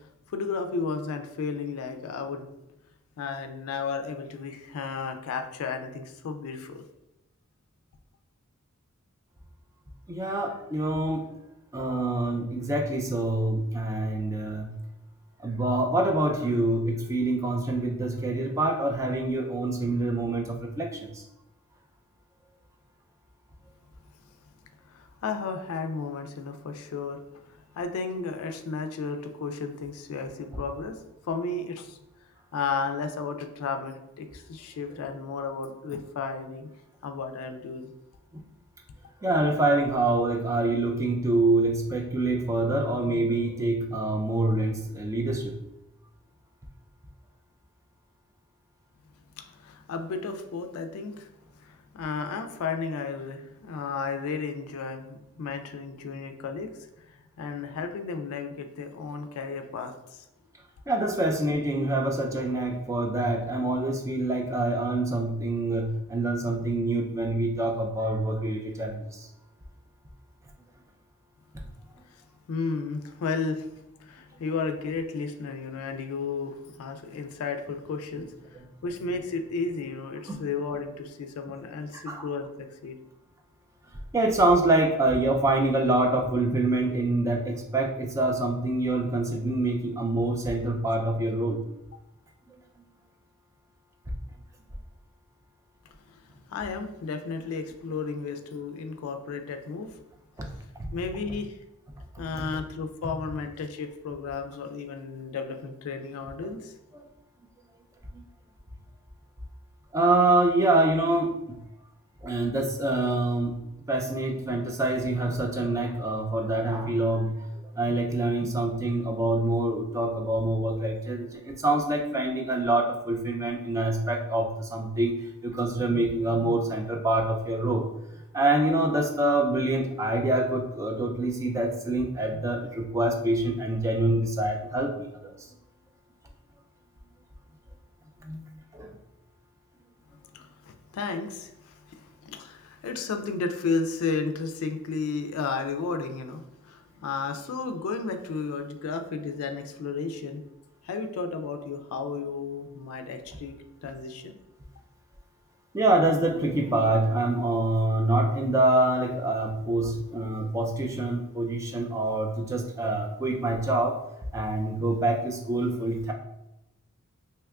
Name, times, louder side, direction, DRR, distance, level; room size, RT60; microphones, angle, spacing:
voice 1, 0.3-2.5 3.2-6.8 24.9-27.4 27.8-32.0 32.5-36.7 37.0-37.9 49.4-51.3 51.6-56.7 57.1-60.2 72.5-73.7 74.0-83.0 96.1-96.2 96.5-99.9 100.9-101.5 102.2-106.7 140.3-150.4 150.8-153.5 153.8-154.4, left 4 dB, 80° left, 6 dB, 0.3 m, -33 dB
voice 2, 10.1-11.3 11.7-14.8 15.4-21.2 34.9-35.0 38.3-38.4 39.2-45.6 60.9-69.3 71.5-71.6 78.5-78.6 80.3-80.4 81.9-82.3 84.1-91.6 100.4-100.5 102.2-102.3 108.1-108.2 109.9-111.6 112.2-113.6 113.9-127.9 128.3-135.5 138.2-138.4 138.7-138.9 155.7-164.0 164.3-166.1, right 2 dB, 15° right, 2 dB, 0.3 m, -26 dB
2.8 x 2.3 x 3.4 m, 0.90 s
head